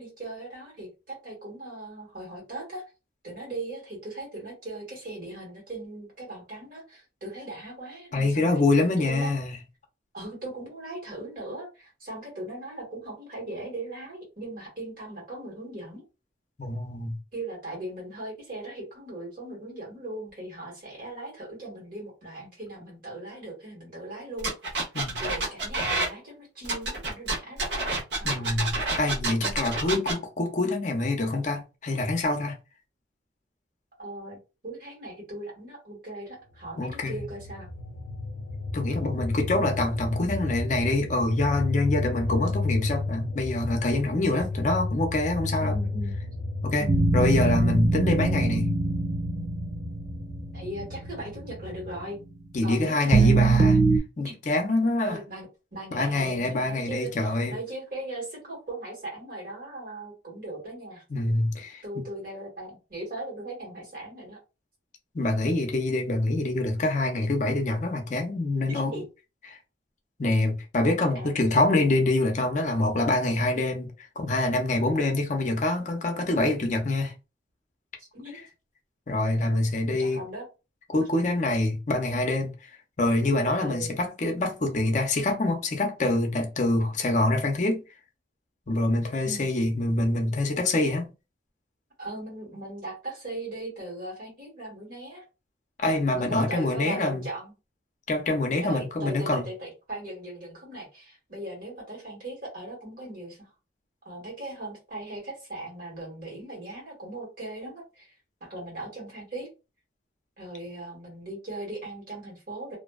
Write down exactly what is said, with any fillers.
Đi chơi ở đó thì cách đây cũng, ơ, hồi hồi Tết á, tụi nó đi á thì tui thấy tụi nó chơi cái xe địa hình ở trên Cái Bào Trắng đó, tui thấy đã quá, Ê, cái xong đó rồi vui lắm đó tui nha. nói ừ, tui cũng muốn lái thử nữa, xong cái tụi nó nói là cũng hổng phải dễ để lái, nhưng mà yên tâm là có người hướng dẫn. Ồ. Kêu là tại vì mình thuê cái xe đó thì có người có người hướng dẫn luôn, thì họ sẽ lái thử cho mình đi một đoạn, khi nào mình tự lái được thì mình tự lái luôn. Thì cảm giác tự lái cho nó chill lắm, nó đã lắm. Ừm, ê, vậy chắc là cuối cuối cuối cuối tháng này mình đi được không ta? Hay là tháng sau ta? Ờ, cuối tháng này thì tui rảnh đó, ô kê đó, hỏi mấy đứa kia OK. coi sao. Tôi nghĩ là bọn mình cứ chốt là tầm tầm cuối tháng này này đi, ừ, do do do tụi mình cũng mới tốt nghiệp xong mà, bây giờ là thời gian rảnh nhiều lắm, tụi nó cũng OK á, hông sao đâu. Ừm, ừm. OK, rồi bây giờ là mình tính đi mấy ngày nè? Thì, ờ, chắc thứ Bảy, Chủ nhật là được rồi, Chị đi còn có hai ngày đi bà, chán lắm á. ừ, ba ba ba ngày ngày đi, thôi, ba nói ngày chứ đi, trời ơi. nói chứ cái, ơ, sức hút của hải sản ngoài đó, ơ, cũng được đó nha. Ừm. Tui tui đang đang nghĩ tới là tui thấy thèm hải sản rồi đó. Bà nghĩ gì đi đi bà nghĩ gì đi du lịch có hai ngày thứ Bảy, Chủ nhật rất là chán nên thôi. Nè, bà biết có một cái truyền thống đi đi đi du lịch hông? Đó là một là ba ngày hai đêm, còn hai là năm ngày bốn đêm chứ không bao giờ có có có có thứ Bảy và Chủ nhật nha. Rồi là mình sẽ Trời đi hông đất. cuối cuối tháng này ba ngày hai đêm, rồi như bà nói là mình sẽ Ừ. bắt cái bắt phương tiện gì ta? Xe khách, đúng hông? Xe khách từ đ từ Sài Gòn ra Phan Thiết, rồi mình thuê xe Ừm. gì? Mình mình mình thuê xe taxi hả? Ờ, mình mình đặt taxi đi từ, ờ, Phan Thiết ra Mũi Né. Ê, mà mình Nhưng mà ở trong tùy Mũi thôi Né nha, là mình chọn trong trong Mũi Né là mình Ê, có mình từ đã từ từ từ cần từ, khoan, dừng dừng dừng khúc này. Bây giờ nếu mà tới Phan Thiết á, ở đó cũng có nhiều s ờ, mấy cái homestay hay khách sạn mà gần biển mà giá nó cũng ô kê lắm á, hoặc là mình ở trong Phan Thiết, rồi, ờ, mình đi chơi, đi ăn trong thành phố được.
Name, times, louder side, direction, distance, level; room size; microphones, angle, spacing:
voice 1, 0.0-2.8 3.2-8.5 9.0-9.3 10.1-16.0 17.3-24.5 25.2-27.9 28.2-28.5 34.0-37.7 45.5-46.2 46.8-47.1 50.5-52.2 52.6-53.3 54.2-54.4 55.0-61.0 61.8-64.4 68.7-69.0 71.1-71.3 78.0-78.4 80.0-80.5 81.0-81.1 83.6-83.9 89.2-89.5 92.0-95.2 96.1-97.5 98.6-103.5 104.0-108.1 108.4-109.5 110.4-112.8, right 2 dB, 50° right, 1.5 m, -39 dB
voice 2, 8.1-9.5 16.6-17.2 24.9-25.2 28.2-32.6 36.8-37.2 38.7-45.7 46.6-48.7 52.5-53.8 54.2-55.2 55.9-57.5 61.1-62.0 65.1-69.0 69.4-69.6 70.2-77.1 79.1-80.2 80.9-82.7 83.0-87.8 88.7-91.1 95.8-97.3 98.1-99.4, left 2 dB, 40° left, 0.6 m, -25 dB
sound 1, 24.4-26.1 26.6-30.1, right 2 dB, 70° right, 0.9 m, -28 dB
sound 2, 36.6-52.0, left 2 dB, 85° left, 0.4 m, -33 dB
sound 3, 46.9-52.0 53.1-54.0, right 3 dB, 20° right, 0.4 m, -23 dB
2.6 x 2.2 x 2.3 m
head